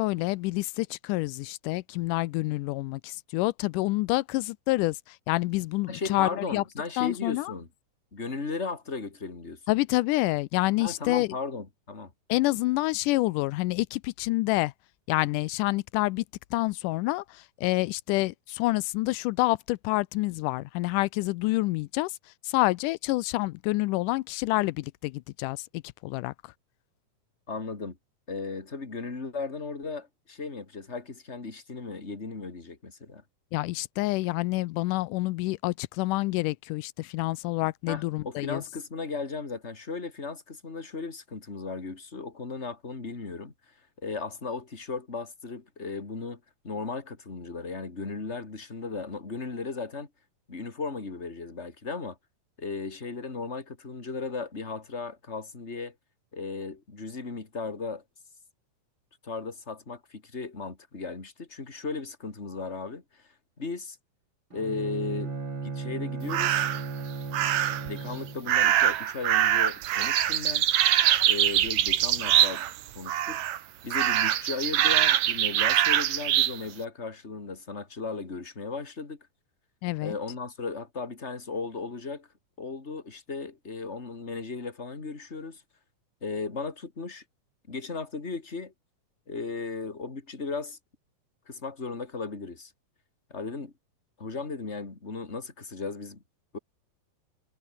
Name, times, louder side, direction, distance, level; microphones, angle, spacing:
voice 1, 0.0-6.6 7.0-7.5 9.7-11.3 12.3-14.7 15.1-16.2 16.5-22.2 22.4-26.5 33.5-38.6 79.8-80.2, left 20 dB, 85° left, 2.2 m, -28 dB
voice 2, 5.9-7.7 8.1-9.6 10.8-12.1 27.5-28.0 28.3-33.2 37.9-43.5 44.0-50.1 50.5-52.2 52.6-55.9 56.3-58.0 59.2-63.2 63.6-64.0 64.5-65.4 65.6-66.6 67.8-70.7 71.3-72.6 72.9-73.4 73.8-79.3 80.0-82.3 82.6-85.6 86.2-87.2 87.7-88.7 89.3-90.8 91.5-92.7 93.3-93.7 94.2-96.2 96.5-96.6, left 4 dB, 20° left, 3.2 m, -36 dB
Bowed string instrument, 64.5-68.6, right 4 dB, 35° right, 4.3 m, -36 dB
sound 1, 66.3-66.9 67.3-67.9 68.5-72.8 73.1-73.6 73.9-76.6, right 12 dB, 65° right, 2.5 m, -24 dB
omnidirectional pair, 3.6 m